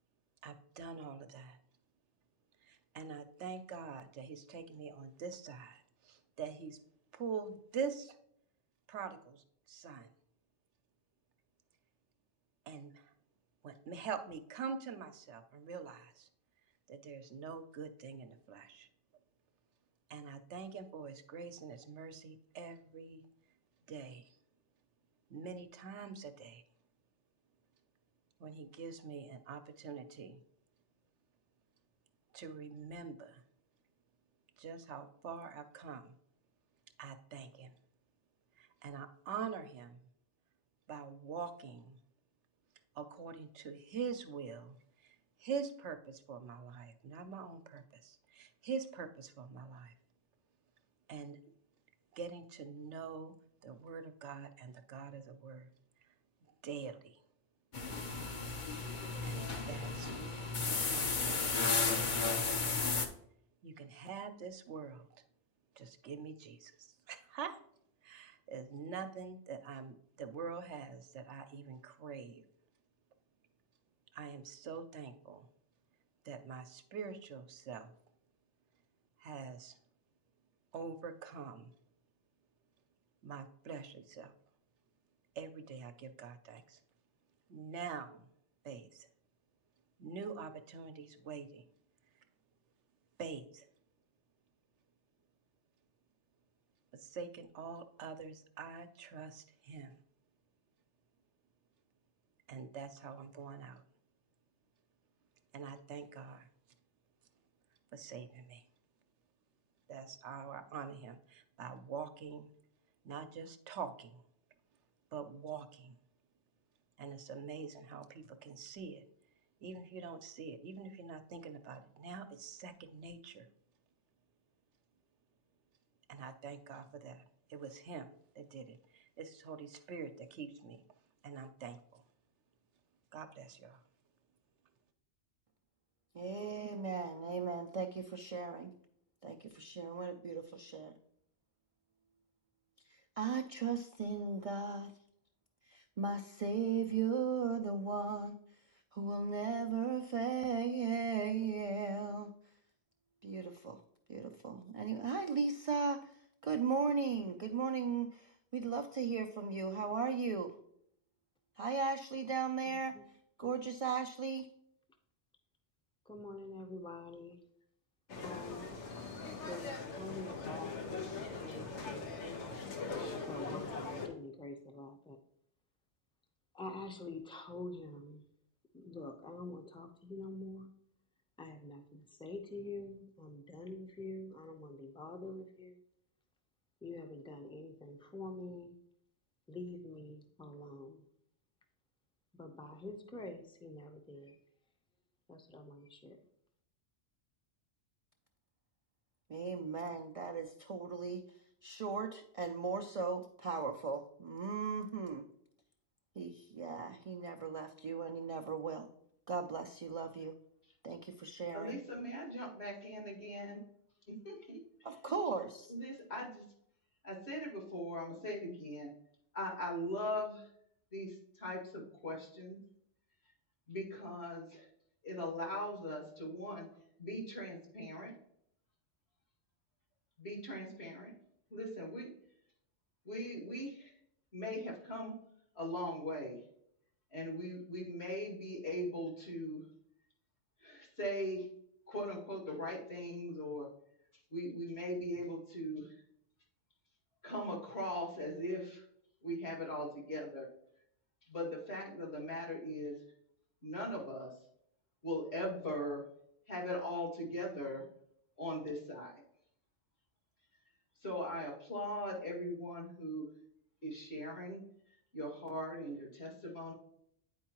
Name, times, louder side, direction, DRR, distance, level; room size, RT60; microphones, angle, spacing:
voice 1, 0.4-1.6 2.6-6.8 7.1-8.2 8.9-10.1 12.7-13.1 13.6-16.3 16.9-18.9 20.1-23.2 23.9-24.4 25.3-26.6 28.4-30.4 32.3-33.4 34.6-36.1 37.0-37.7 38.6-40.0 40.9-42.0 42.9-44.8 45.0-49.9 51.1-51.4 52.1-53.3 53.6-55.7 56.6-57.2 59.2-60.2 60.9-62.3 63.6-65.2 65.8-67.6 68.0-72.4 74.1-75.5 76.2-77.9 79.2-79.8 80.7-81.7 83.2-84.3 85.4-86.8 87.5-88.3 88.6-89.1 90.0-91.6 93.2-93.7 96.9-99.9 102.5-103.8 105.5-106.5 107.9-108.6 109.9-112.5 113.0-114.2 115.1-115.9 117.0-119.0 119.6-123.5 126.1-127.2 127.5-128.1 128.3-130.8 131.2-132.0 133.1-133.8, right 6 dB, 85° right, 9 dB, 1.0 m, -45 dB
sound 1, 57.7-63.1, left 4 dB, 50° left, 0.8 m, -34 dB
voice 2, 136.1-138.7 139.2-140.9 142.9-144.9 145.7-148.4 148.9-152.3 153.2-153.8 154.1-160.6 161.6-163.0 163.4-164.5 199.3-201.2 201.6-205.2 206.2-208.9 209.3-210.3 210.8-211.8 214.8-215.7, right 5 dB, 60° right, 3 dB, 0.3 m, -37 dB
voice 3, 166.1-167.4 168.2-168.7 169.5-172.2 173.3-175.2 176.5-178.2 178.7-180.7 181.4-185.8 186.8-188.8 189.5-191.1 192.3-194.4 195.3-196.2, left 2 dB, 5° left, 5 dB, 0.6 m, -47 dB
sound 2, 168.1-174.1, left 4 dB, 85° left, 1.3 m, -41 dB
voice 4, 211.5-213.6 214.2-214.6 215.7-216.4 217.0-218.9 219.3-220.4 220.9-222.6 223.7-224.7 225.0-226.7 227.0-228.1 230.2-231.1 231.5-232.1 233.1-233.9 234.3-235.1 235.6-236.4 237.1-239.6 240.6-241.4 241.9-243.7 244.3-245.8 247.2-248.8 249.2-250.5 251.3-252.9 253.6-254.3 255.0-256.0 256.5-257.8 258.4-259.1 261.0-263.2 263.8-264.6 265.1-266.7, equal, 70° left, -2 dB, 2.3 m, -40 dB
9.4 x 4.6 x 2.9 m, 0.69 s
omnidirectional pair, 1.2 m